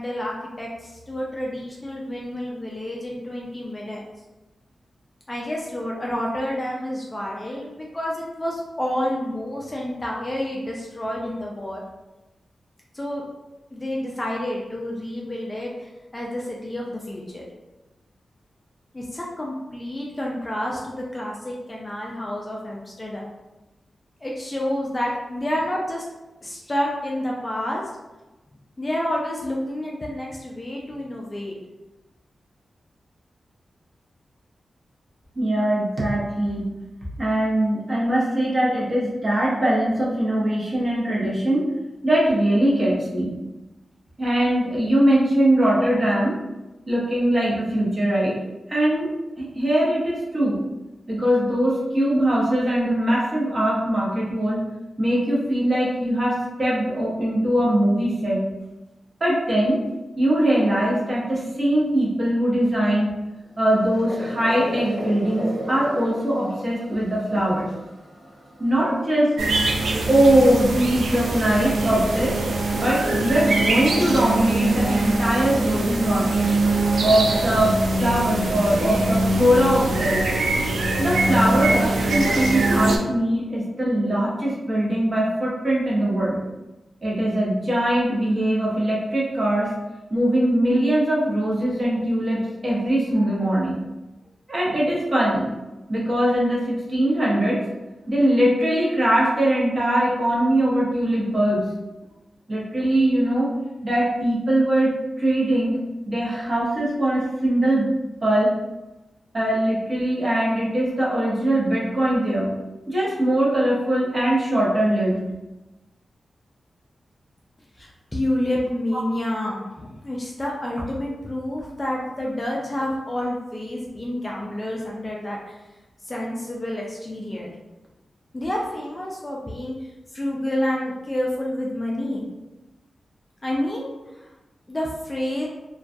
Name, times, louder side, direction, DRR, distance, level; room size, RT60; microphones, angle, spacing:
voice 1, 0.0-4.0 5.3-11.8 12.9-13.2 13.7-17.4 18.9-23.3 24.2-26.0 26.4-27.9 28.8-31.5 117.8-125.4 126.0-127.5 128.3-129.7 130.1-132.3 133.4-134.3 134.7-135.5, left 1 dB, 20° left, -3 dB, 0.3 m, -29 dB
voice 2, 35.4-36.7 37.2-41.7 42.0-43.3 44.2-46.3 46.9-48.4 48.7-49.1 49.4-50.6 51.1-54.7 55.0-58.4 59.2-59.8 60.2-63.1 63.6-67.7 68.6-69.3 70.1-72.4 72.7-76.5 77.0-80.2 81.0-86.4 87.0-89.7 90.1-93.8 94.5-95.5 95.9-97.6 98.1-101.7 102.5-103.5 103.8-104.9 105.2-107.9 108.2-108.6 109.3-112.5 112.9-115.2, right 1 dB, 30° right, -6 dB, 0.7 m, -21 dB
sound 1, 63.3-73.1, right 1 dB, 65° right, 1.1 m, -37 dB
sound 2, 69.4-83.0, right 2 dB, 85° right, 0.3 m, -23 dB
2.2 x 2.2 x 2.5 m, 1.0 s
wide cardioid pair, 145°, 0 cm